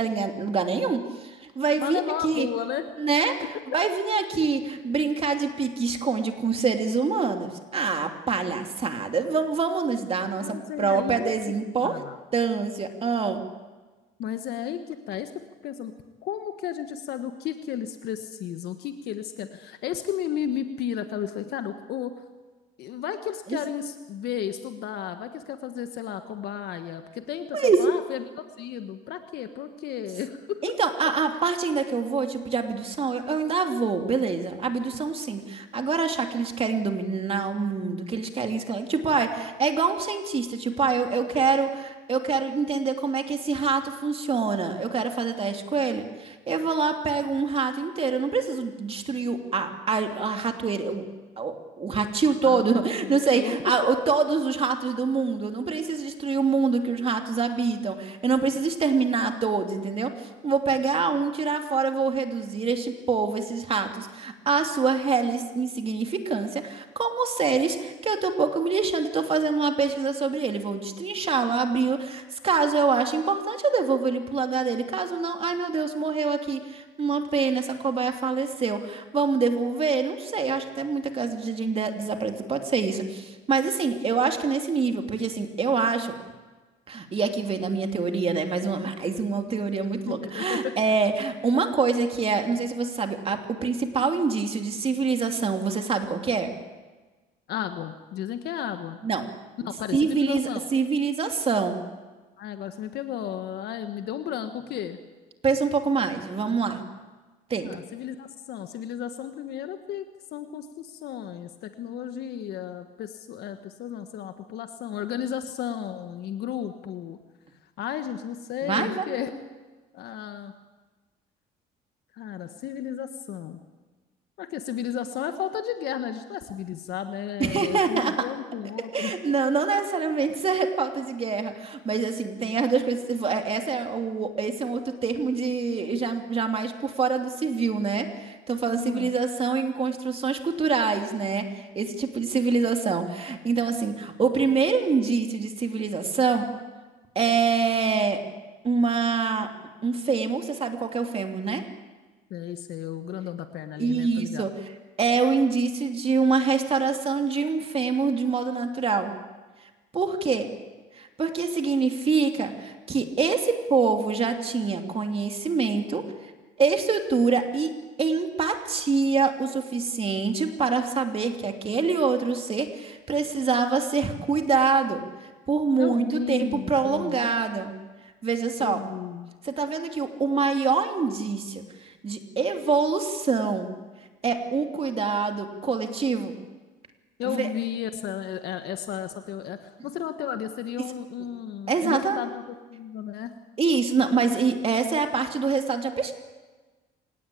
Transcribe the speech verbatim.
em lugar nenhum. Vai vir aqui, rua, né? né? Vai vir aqui brincar de pique-esconde com seres humanos. Ah, palhaçada. Vamos, vamos nos dar a nossa própria desimportância. Ah. Mas é aí que tá. É isso que eu fico pensando. Como que a gente sabe o que que eles precisam? O que que eles querem? É isso que me, me, me pira a cabeça. Falei, cara, o, o, vai que eles querem isso. ver, estudar. Vai que eles querem fazer, sei lá, cobaia. Porque tem pessoas que ah, foi abduzido. Pra quê? Por quê? Então, a, a parte ainda que eu vou, tipo, de abdução, eu, eu ainda vou, beleza. Abdução, sim. Agora achar que eles querem dominar o mundo, que eles querem... Tipo, ah, é igual um cientista. Tipo, ah, eu, eu quero... Eu quero entender como é que esse rato funciona. Eu quero fazer teste com ele. Eu vou lá, pego um rato inteiro. Eu não preciso destruir a, a, a ratoeira, o, o ratinho todo. Não sei, a, o, todos os ratos do mundo. Eu não preciso destruir o mundo que os ratos habitam. Eu não preciso exterminar todos, entendeu? Eu vou pegar um, tirar fora, eu vou reduzir este povo, esses ratos, a sua real insignificância como seres que eu tô um pouco me deixando e tô fazendo uma pesquisa sobre ele. Vou destrinchá-lo, abri-lo. Caso eu ache importante, eu devolvo ele pro lugar dele. Caso não, ai meu Deus, morreu aqui. Uma pena, essa cobaia faleceu. Vamos devolver? Não sei, eu acho que tem muita casa de gente desaparecida, pode ser isso. Mas assim, eu acho que nesse nível, porque assim, eu acho... E aqui vem da minha teoria, né? Mais uma, mais uma teoria muito louca. É, uma coisa que é... Não sei se você sabe, a, o principal indício de civilização, você sabe qual que é? Água. Dizem que é água. Não. Não, Civiliza, civilização. Ai, agora você me pegou. Ai, me deu um branco. O quê? Pensa um pouco mais. Vamos lá. Tenta. Ah, civilização. Civilização, primeiro, que são construções, tecnologia, pessoa, é, pessoas não, sei lá, população, organização, em grupo. Ai, gente, não sei. Vai, o quê? Ah, cara, civilização. Porque civilização é falta de guerra, né? A gente não é civilizado, né? É... não, não necessariamente isso é falta de guerra. Mas, assim, tem as duas coisas. Essa é o, esse é um outro termo de já, jamais por fora do civil, né? Então, fala civilização em construções culturais, né? Esse tipo de civilização. Então, assim, o primeiro indício de civilização é uma, um fêmur. Você sabe qual que é o fêmur, né? É isso aí, o grandão da perna ali. Isso, né? É o indício de uma restauração de um fêmur de modo natural. Por quê? Porque significa que esse povo já tinha conhecimento, estrutura e empatia o suficiente para saber que aquele outro ser precisava ser cuidado por muito tempo prolongado. Veja só, você está vendo que o maior indício de evolução é o cuidado coletivo? Eu Vê... vi essa, essa, essa teoria. Não seria uma teoria, seria um... um Exatamente. Um né? Isso, não, mas essa é a parte do resultado da pesquisa.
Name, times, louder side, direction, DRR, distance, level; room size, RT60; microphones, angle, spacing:
voice 1, 0.0-2.5 3.0-3.3 3.7-11.9 12.3-13.4 23.5-23.6 27.5-27.8 30.6-51.0 51.4-86.1 86.9-96.5 99.0-99.2 99.9-101.8 105.4-106.8 107.5-107.7 118.6-119.0 127.4-128.1 128.9-146.5 147.1-148.2 148.6-149.5 149.8-151.6 153.8-154.5 155.0-159.1 159.9-160.5 160.9-166.0 166.6-167.7 168.0-175.0 175.5-177.7 178.2-178.8 179.4-183.7 184.2-186.3 187.2-187.5 191.7-192.2 193.6-196.1, right 5 dB, 35° right, 6 dB, 2.9 m, -25 dB
voice 2, 1.8-2.8 10.4-11.3 11.8-12.2 14.2-15.9 16.2-22.2 22.8-30.7 52.4-53.5 90.1-90.7 97.5-99.0 99.6-100.7 102.4-105.0 107.6-110.1 110.3-117.2 117.8-119.4 119.9-120.5 122.1-123.6 124.4-129.1 138.7-139.2 152.3-154.5 175.8-177.3 178.6-179.3 187.2-192.4 192.7-193.3, left 10 dB, 75° left, 8 dB, 1.5 m, -33 dB
27.0 x 18.0 x 8.6 m, 1.3 s
cardioid pair, 110°, 17 cm